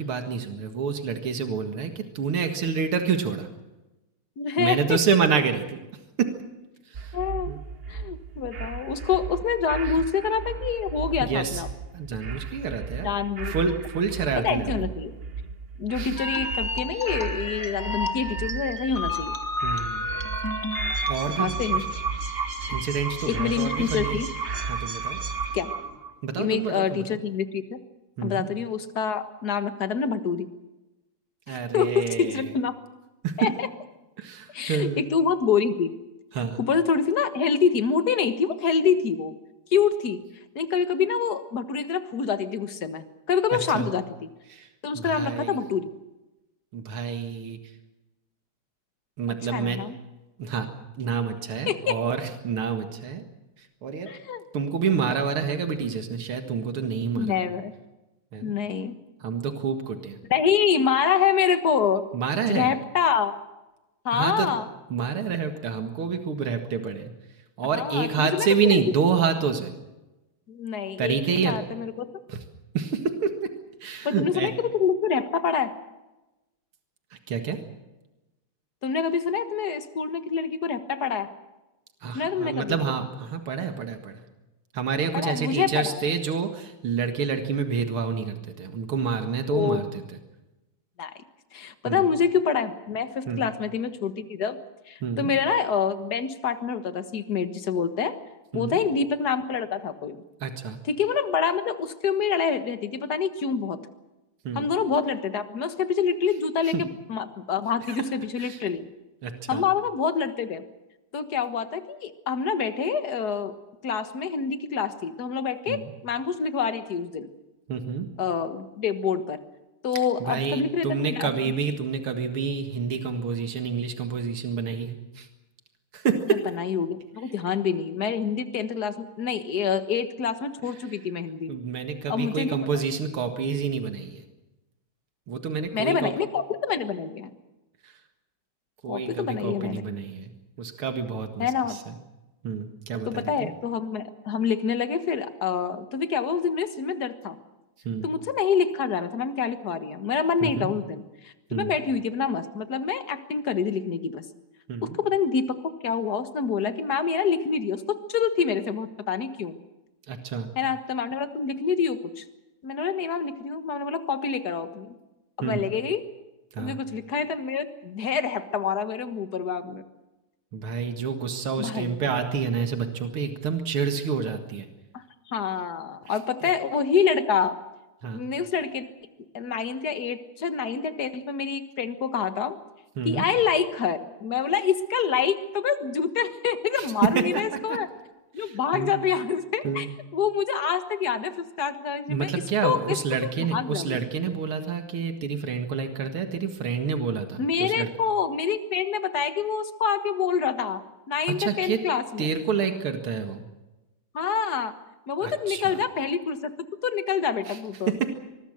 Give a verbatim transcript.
की बात नहीं सुन रहे, वो उस लड़के से बोल रहा है कि तूने एक्सेलरेटर क्यों छोड़ा, मैंने तो उससे मना करी थी। बताओ, उसको उसने जानबूझ के करा था कि हो गया था यस, अपना आप? जानबूझ के ही करा था यार, जानबूझ फुल के। फुल पता है शरारती ऐसे लड़का। होना चाहिए, जो टीचर ये करती है ना, ये ये ज्यादा बनती है टीचर से, ऐसा ही होना चाहिए, हम्म, और भी खास कर इंग्लिश। इंसिडेंट्स तो एक मेरी बहुत और इंग्लिश भी टीचर फनी है। थी, हाँ तुम बताओ, क्या बताओ मेरी तुम बताओ तुम टीचर बताओ। थी, इंग्लिश टीचर, मैं हम्म, बताती रही हूँ, उसका नाम रखा था हमने भटूरी। उस टीचर का अरे नाम एक तो वो बहुत बोरिंग थी, हाँ ऊपर से थोड़ी सी ना हेल्दी थी, मोटी नहीं थी वो, हेल्दी थी वो, क्यूट थी, लेकिन कभी कभी ना वो भटूरी की तरह फूल जाती थी गुस्से में, कभी कभी वो शांत अच्छा हो जाती थी, तो उसका नाम रखा था भाई, भटूरी। भाई मतलब अच्छा है ना मैं, नाम? हाँ नाम अच्छा है, और नाम अच्छा है, और यार तुमको भी मारा वारा है कभी टीचर्स ने? शायद तुमको तो नहीं मारा होगा, नेवर, है ना? नहीं हम तो खूब कुटे हैं। नहीं मारा है मेरे को, मारा है? रैप्टा, हाँ तो हाँ मारा है रैप्टा, हमको भी खूब रैप्टे पड़े हैं। और हाँ, एक हाथ से भी इसमें नहीं, दो हाथों से, नहीं एक तरीके ही ही अलग। हाथ है मेरे को तो। पर तुमने सुना है कि तुम लोग को रैप्टा पड़ा है? क्या क्या? तुमने कभी सुना है तुम्हें स्कूल में किसी लड़की को रैप्टा पड़ा है? सुना है हाँ, तुमने कभी? मतलब हाँ हाँ पढ़ा है, पढ़ा है, पढ़ा है। हमारे यहाँ कुछ पड़ा है, ऐसे मुझे पड़ा टीचर्स है। थे जो लड़के लड़की में भेदभाव नहीं करते थे, उनको मारना है तो वो ओ मारते थे। नाइस। पता है हम्म, मुझे क्यों पड़ा है? मैं फिफ्थ हम्म, क्लास में थी, मैं छोटी थी तब, तो हम्म, मेरा ना बेंच पार्टनर होता था, सीट मेट जिसे बोलते हैं, वो था एक हम्म, दीपक नाम का लड़का था कोई, अच्छा, ठीक है, वो ना बड़ा, मतलब उसके में लड़ाई रहती थी, पता नहीं क्यों बहुत, हम हम्म, दोनों बहुत लड़ते थे, आप- मैं उसके पीछे लिटरली जूता लेके मा- भागती थी उसके पीछे लिटरली, अच्छा, हम आपस में बहुत लड़ते थे। तो क्या हुआ था कि हम ना बैठे क्लास में, हिंदी की क्लास थी, तो हम लोग बैठ के, हम्म, मैम कुछ लिखवा रही थी उस दिन हम्म। बोर्ड पर, तो अब भाई सब लिख रहे थे, तुमने कभी भी तुमने कभी भी हिंदी कंपोजिशन इंग्लिश कंपोजिशन बनाई है? मैं बनाई होगी, मेरे को ध्यान भी नहीं, मैं हिंदी टेंथ क्लास में नहीं, एट्थ क्लास में छोड़ चुकी थी मैं हिंदी, मैंने अब कभी मुझे कोई नहीं पता। कंपोजिशन कॉपीज ही नहीं बनाई है, वो तो मैंने मैंने कोई बनाई कॉपी, नहीं, कॉपी तो मैंने बनाई है, कोई कॉपी तो कभी बनाई है कॉपी नहीं मैंने, बनाई है, उसका भी बहुत है मस्त ना। किस्सा है। हम्म, क्या तो बता पता रही है, थी? तो हम हम लिखने लगे, फिर अ, तो फिर क्या हुआ, उस दिन मेरे सिर में दर्द था, हम्म, तो मुझसे नहीं लिखा जा रहा था, मैम क्या लिखवा रही है, मेरा मन नहीं था हम्म, उस दिन, तो मैं हम्म, बैठी हुई थी अपना मस्त, मतलब मैं एक्टिंग कर रही थी लिखने की बस। हम्म, उसको पता नहीं दीपक को क्या हुआ, उसने बोला कि मैम ये ना लिख नहीं रही है, उसको चुल थी मेरे से बहुत, पता नहीं क्यों, अच्छा, है ना, तो मैम ने बोला तुम लिख नहीं रही हो कुछ, मैंने बोला नहीं मैम लिख रही हूँ, मैम ने बोला कॉपी लेकर आओ अपनी, अब मैं लेके गई, हम्म, तुमने कुछ हाँ लिखा है, तब मेरे ढेर हैप्टा मारा मेरे मुंह पर बाप ने, भाई, जो गुस्सा उस टाइम पे भाई। आती है ना ऐसे बच्चों पे, एकदम चिढ़ सी हो जाती है। हाँ, और पता है वही लड़का, हाँ, ने उस लड़के नाइन्थ या एट शायद नाइन्थ या टेंथ में मेरी एक फ्रेंड को कहा था कि हम्म, आई लाइक हर, मैं बोला इसका लाइक तो मैं जूते लेके मारूंगी ना इसको मैं, जो भाग जाते यहाँ से। हम्म, वो मुझे आज तक याद है, फिफ्थ क्लास में मतलब क्या इसको उस इसको लड़के ने भाग उस जाऊंगी। लड़के ने बोला था कि तेरी फ्रेंड को लाइक करता है, तेरी फ्रेंड ने बोला था कि उस मेरे लड़के, को मेरी फ्रेंड ने बताया कि वो उसको आके बोल रहा था नाइन्थ अच्छा, या कि टेंथ क्लास में। तेरे को लाइक करता है वो? हाँ, मैं बोलती निकल अच्छा। जा पहली फुर्सत, तो तू तो निकल जा बेटा, तू तो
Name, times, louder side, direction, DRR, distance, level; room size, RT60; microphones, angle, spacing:
voice 1, 0.0-3.5 4.6-5.8 6.2-6.3 6.9-7.2 7.5-7.6 11.2-11.6 11.9-13.1 13.5-14.7 16.0-16.2 19.6-20.1 21.1-21.6 22.7-24.2 24.6-25.2 26.2-27.2 28.2-28.5 31.5-32.5 33.2-33.3 34.2-35.0 36.3-36.6 43.5-43.9 44.5-44.7 44.9-45.6 46.7-47.6 49.2-49.8 50.4-50.7 51.0-53.2 53.8-54.1 54.5-57.6 58.3-58.5 59.2-60.2 62.1-62.7 64.1-64.6 64.9-67.1 67.6-69.7 71.0-71.6 72.3-72.4 72.7-73.5 73.8-74.5 77.3-77.6 82.0-84.2 84.7-90.2 91.9-92.1 93.3-93.4 95.0-95.3 98.5-98.8 100.4-100.8 104.4-104.7 106.6-106.8 108.4-108.6 109.2-109.6 115.7-115.9 117.7-118.1 120.2-125.3 125.9-126.4 131.5-134.2 135.3-136.1 137.8-137.9 138.8-140.3 140.6-142.0 142.4-143.5 147.8-148.1 150.4-150.7 151.5-151.7 154.7-155.0 160.1-160.5 165.4-165.7 166.5-166.8 170.5-174.7 176.1-176.2 178.0-178.2 183.0-183.2 186.8-186.9 187.2-187.4 187.7-187.8 188.4-188.9 189.6-189.9 192.1-197.9 201.4-201.8 202.2-203.4 205.2-205.8 207.5-207.6 207.9-208.1, right 6 dB, 80° right, 6 dB, 2.7 m, -28 dB
voice 2, 4.4-5.0 7.1-7.5 7.9-11.7 13.0-13.5 14.4-15.1 15.8-19.4 21.4-22.0 23.3-24.3 25.5-25.7 26.4-27.8 28.2-30.5 31.5-32.7 33.4-33.7 34.5-35.9 36.6-39.3 39.7-40.2 40.6-44.0 44.8-45.9 49.5-50.0 51.7-52.0 54.1-54.4 57.2-57.7 58.4-58.9 60.3-62.1 62.5-63.3 64.1-64.7 67.7-68.8 70.5-71.9 74.0-75.7 78.8-81.3 82.1-82.8 85.1-86.0 89.5-89.8 91.0-91.1 91.5-94.6 94.9-98.2 98.5-100.2 100.8-103.8 104.6-108.9 109.5-110.6 111.1-113.5 113.8-117.3 118.2-119.4 119.8-121.3 126.3-131.5 132.1-132.5 135.7-137.3 138.9-139.8 141.4-141.8 143.1-147.4 148.0-154.3 154.8-159.6 160.6-162.2 162.6-164.9 165.4-166.0 166.6-169.8 171.6-172.1 174.9-177.6 178.1-178.9 179.3-182.6 183.1-187.9 188.3-189.9 190.1-192.3 192.6-193.0 193.4-194.0 197.4-200.8 201.1-202.3 204.1-204.7 205.1-206.5 206.8-207.9, left 6 dB, 50° left, 10 dB, 1.9 m, -26 dB
sound 1, 6.9-25.6, right 5 dB, 65° right, 0.6 m, -36 dB
sound 2, 16.2-21.2, left 1 dB, 10° left, 2.3 m, -31 dB
Creaking Metal - Eerie, 20.7-26.1, right 5 dB, 35° right, 2.8 m, -32 dB
24.5 x 21.0 x 6.5 m, 1.0 s
omnidirectional pair, 2.3 m